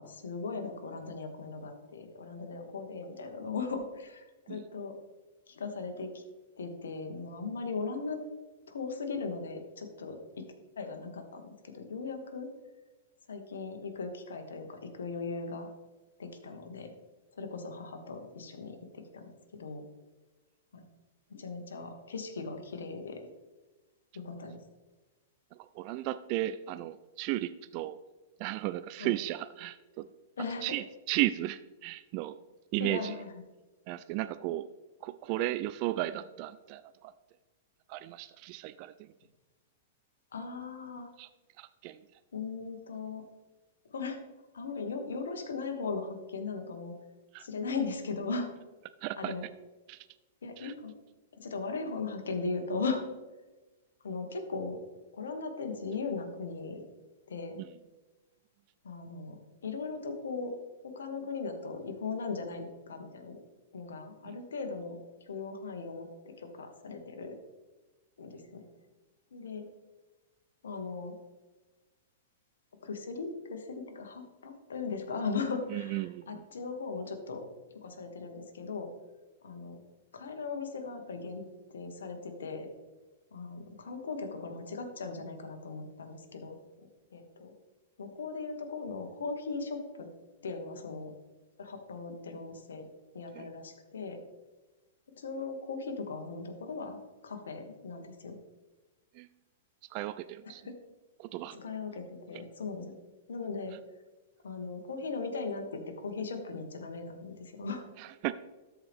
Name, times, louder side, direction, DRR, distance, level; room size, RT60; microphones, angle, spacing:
voice 1, 0.0-5.0 5.5-6.2 6.6-8.2 8.7-10.2 10.8-12.5 13.3-15.7 16.2-16.9 17.4-19.8 20.7-20.8 21.3-23.3 24.1-24.6 29.0-29.1 30.4-30.7 32.8-33.1 40.3-41.1 42.3-43.2 43.9-44.2 44.5-47.0 47.4-48.5 49.2-49.4 50.4-50.9 51.3-53.0 54.0-54.8 55.1-56.8 57.3-57.6 58.8-60.6 60.8-63.4 63.7-65.0 65.3-66.1 66.4-67.4 68.2-68.6 69.3-69.7 70.6-71.1 72.8-77.5 77.7-78.9 79.4-79.8 80.1-81.5 81.7-82.7 83.3-86.5 87.1-87.5 88.0-90.1 90.4-91.1 91.6-92.9 93.1-94.2 95.1-97.0 97.2-98.4 100.7-100.8 101.5-102.9 103.3-103.8 104.4-107.9, left 4 dB, 85° left, 5 dB, 1.3 m, -38 dB
voice 2, 25.5-28.0 28.4-30.1 30.6-32.4 32.7-33.2 33.9-34.7 35.0-37.1 37.9-39.1 41.2-41.3 41.6-42.0 47.3-47.5 49.0-49.3 49.9-50.1 50.6-50.7 57.6-57.8 64.2-64.4 75.7-76.5 93.3-93.5 99.1-99.3 99.9-100.6 101.2-101.6 108.0-108.3, right 15 dB, 45° right, 13 dB, 0.3 m, -35 dB
13.0 x 4.7 x 3.5 m, 1.2 s
hypercardioid pair, 125°, 0 cm